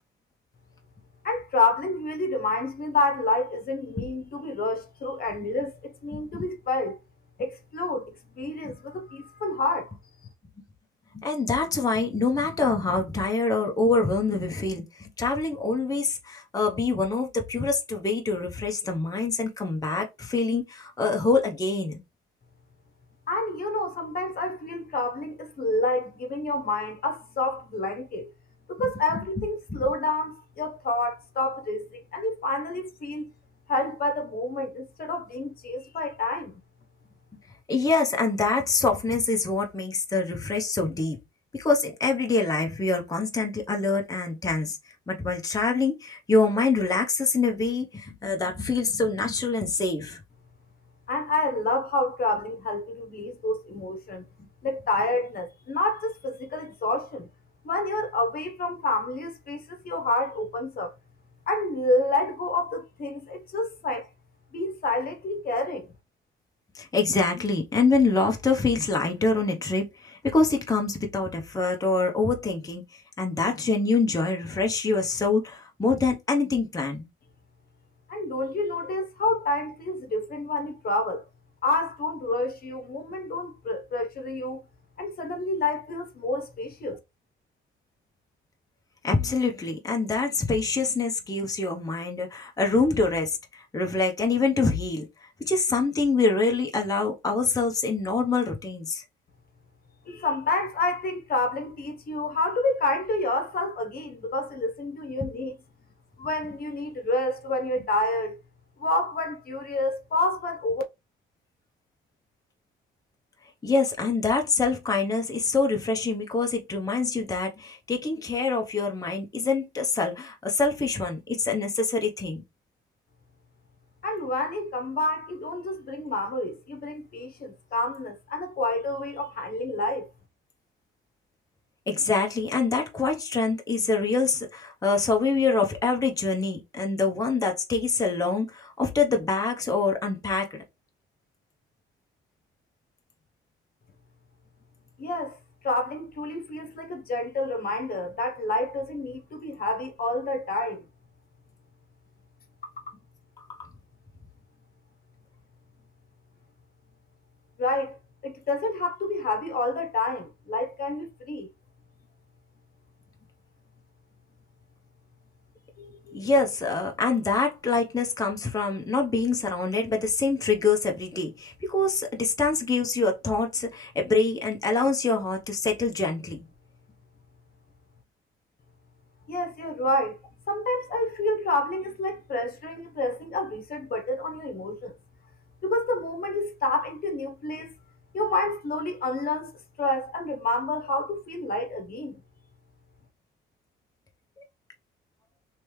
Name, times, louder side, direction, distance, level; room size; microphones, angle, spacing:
voice 1, 1.2-7.0 7.4-9.9 23.3-28.3 28.7-33.3 33.7-36.6 51.1-54.2 54.6-57.3 57.6-60.9 61.5-64.1 64.5-65.9 78.1-81.3 81.6-84.6 85.0-87.0 100.1-105.6 106.2-108.4 108.8-110.8 124.0-130.1 145.0-145.4 145.6-150.8 157.6-158.0 158.2-161.5 165.8-166.3 179.3-180.2 180.5-184.9 185.6-187.7 188.1-189.5 189.8-192.2, left 2 dB, 50° left, 0.9 m, -28 dB
voice 2, 6.1-6.4 8.6-8.7 11.1-22.0 37.7-41.2 41.5-50.2 66.7-77.1 89.0-99.0 113.6-122.4 131.9-140.6 153.5-153.7 166.1-176.4, left 4 dB, 15° left, 0.7 m, -25 dB
3.2 x 3.2 x 3.1 m
cardioid pair, 90°, 20 cm